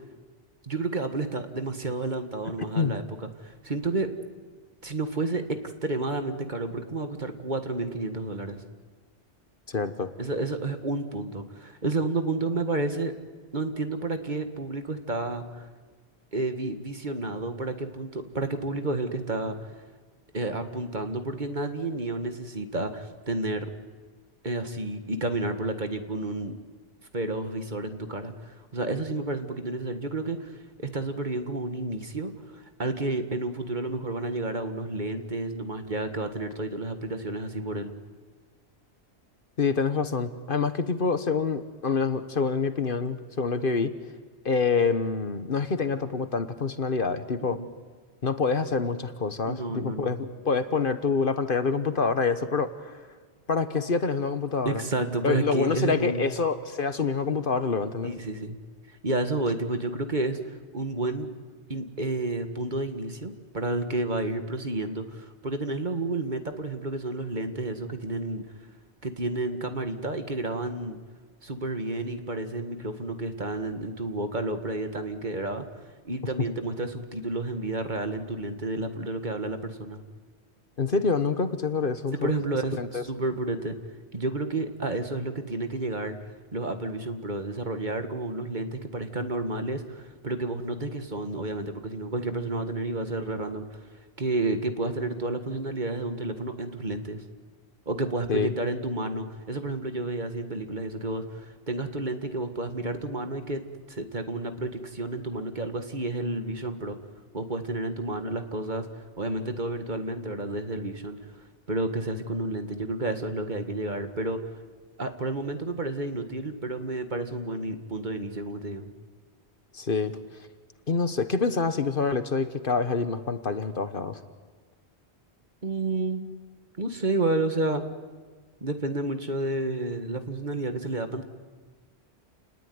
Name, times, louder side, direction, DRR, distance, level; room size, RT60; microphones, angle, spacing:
voice 1, 0.6-4.1 4.8-8.6 10.2-13.1 13.5-15.7 16.3-19.6 20.3-23.7 24.4-26.5 27.1-37.9 47.5-47.7 49.4-50.1 54.7-56.3 58.0-58.6 59.0-61.3 61.7-68.5 69.0-71.0 71.4-80.0 82.1-83.7 84.1-86.2 86.5-93.8 94.2-97.2 97.9-103.6 103.9-107.0 107.3-108.9 109.2-111.2 111.7-114.4 115.0-118.9 125.6-126.3 126.8-127.9 128.6-131.2, right 2 dB, 45° right, 7 dB, 1.9 m, -31 dB
voice 2, 9.7-10.1 39.6-43.9 44.4-47.6 48.2-53.0 53.5-54.8 55.2-58.1 80.8-82.3 82.7-83.0 98.3-98.5 119.7-120.1 120.9-124.2, left 4 dB, 50° left, 11 dB, 1.3 m, -26 dB
29.5 x 19.5 x 9.6 m, 1.5 s
omnidirectional pair, 1.1 m